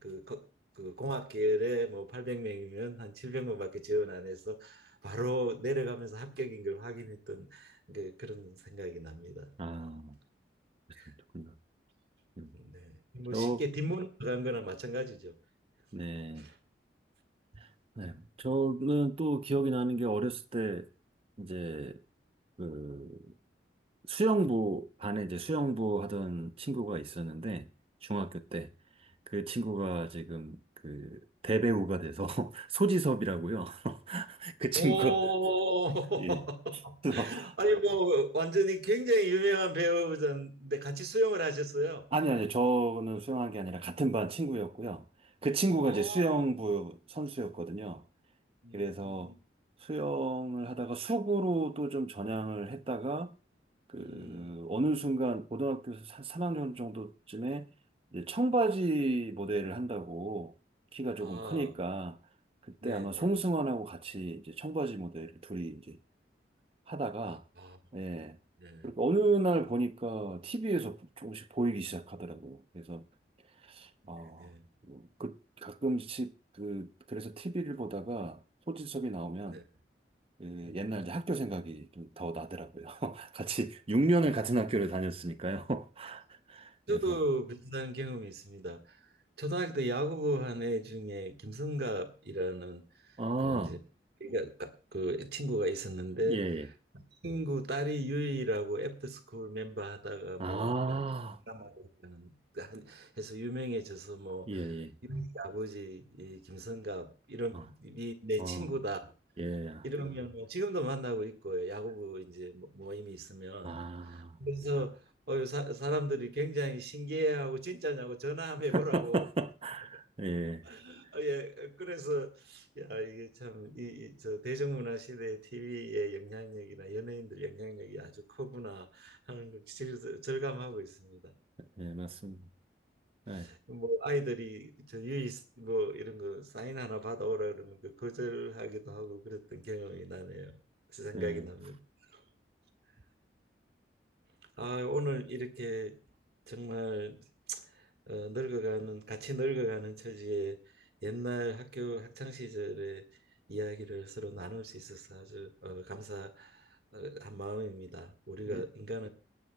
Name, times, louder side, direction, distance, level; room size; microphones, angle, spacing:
voice 1, 0.0-0.4 0.8-9.5 11.0-11.1 12.5-15.3 16.3-16.6 28.5-28.7 34.7-42.1 45.7-46.4 48.6-49.3 54.0-54.5 61.2-61.7 62.8-63.3 67.3-67.8 68.6-68.9 74.3-74.6 79.5-79.6 80.6-81.0 86.9-89.0 89.4-92.8 93.4-93.8 94.2-96.4 97.2-101.0 101.5-104.7 105.0-109.1 109.8-113.8 114.0-115.0 115.3-119.2 120.6-131.3 133.3-140.5 140.9-141.7 142.1-142.2 144.6-145.9 146.5-147.6 148.1-150.6 151.0-153.0 153.5-156.6 156.9-159.1, right 1 dB, 60° right, 1.4 m, -35 dB
voice 2, 9.6-10.2 11.1-11.5 12.4-12.5 13.3-13.6 15.9-16.5 17.6-17.7 18.0-20.9 21.4-22.0 22.6-23.2 24.1-27.7 28.0-28.7 29.3-35.2 36.2-36.4 37.0-37.5 42.1-45.0 45.4-48.0 48.7-49.3 49.8-53.3 53.9-57.7 58.1-60.5 60.9-62.2 62.8-66.0 66.9-67.4 67.9-68.4 68.8-73.0 73.7-74.5 74.9-75.4 75.6-78.4 78.7-79.6 80.4-86.2 86.5-87.2 93.2-93.7 96.3-96.7 100.4-101.4 104.5-105.0 107.5-107.6 108.4-108.7 109.4-109.8 113.6-114.3 118.7-120.7 131.6-132.4 133.3-133.5 141.1-141.4 158.5-158.6, right 2 dB, 30° right, 0.6 m, -33 dB
28.0 x 9.4 x 2.2 m
head